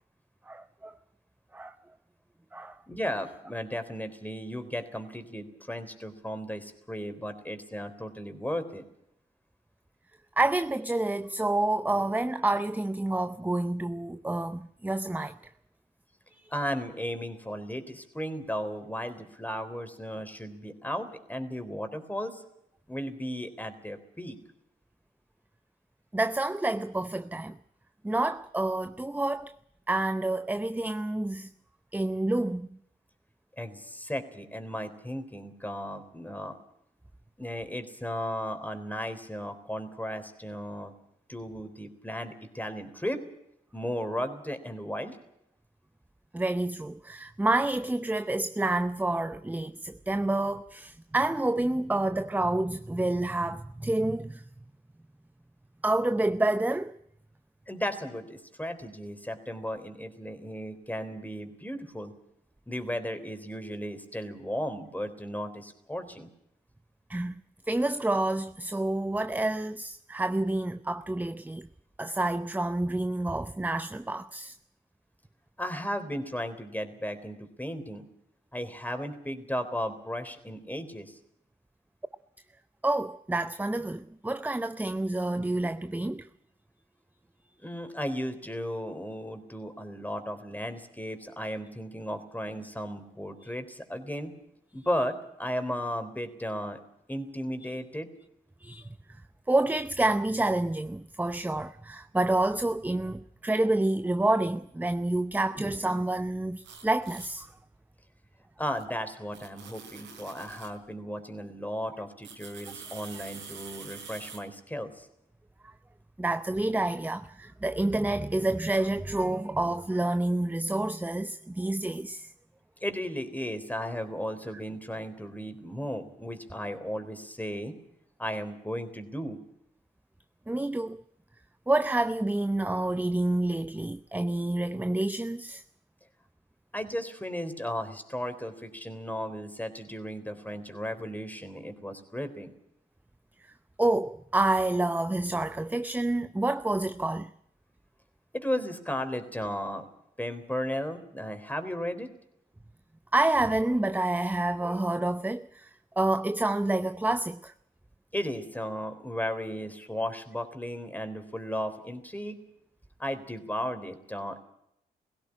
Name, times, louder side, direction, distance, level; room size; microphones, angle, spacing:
voice 1, 0.5-0.9 1.5-1.7 2.5-2.8 10.4-15.4 26.1-27.6 28.0-29.5 29.9-31.5 31.9-32.7 46.3-54.4 55.8-56.9 67.1-67.3 67.7-71.7 72.0-74.5 82.8-86.3 93.4-93.5 98.6-98.9 99.5-107.5 115.6-115.7 116.2-122.3 130.5-131.0 131.7-135.6 143.4-143.5 143.8-147.3 153.1-155.7 156.0-157.5, right 2 dB, 10° right, 0.7 m, -28 dB
voice 2, 2.9-8.8 16.5-22.4 22.9-24.4 33.6-36.6 37.4-40.9 41.3-43.2 43.7-45.2 57.7-62.1 62.7-66.3 75.6-78.0 78.5-81.2 87.6-94.3 94.7-96.8 97.1-98.1 108.6-115.1 122.8-127.7 128.2-129.4 136.7-142.5 148.3-149.8 150.2-152.1 158.1-162.4 163.0-164.4, equal, 10° left, 3.7 m, -35 dB
sound 1, 106.6-107.3 108.7-108.8 109.3-110.7 112.2-114.4, right 6 dB, 90° right, 4.2 m, -46 dB
17.5 x 16.5 x 9.8 m
supercardioid pair, 55°, 19 cm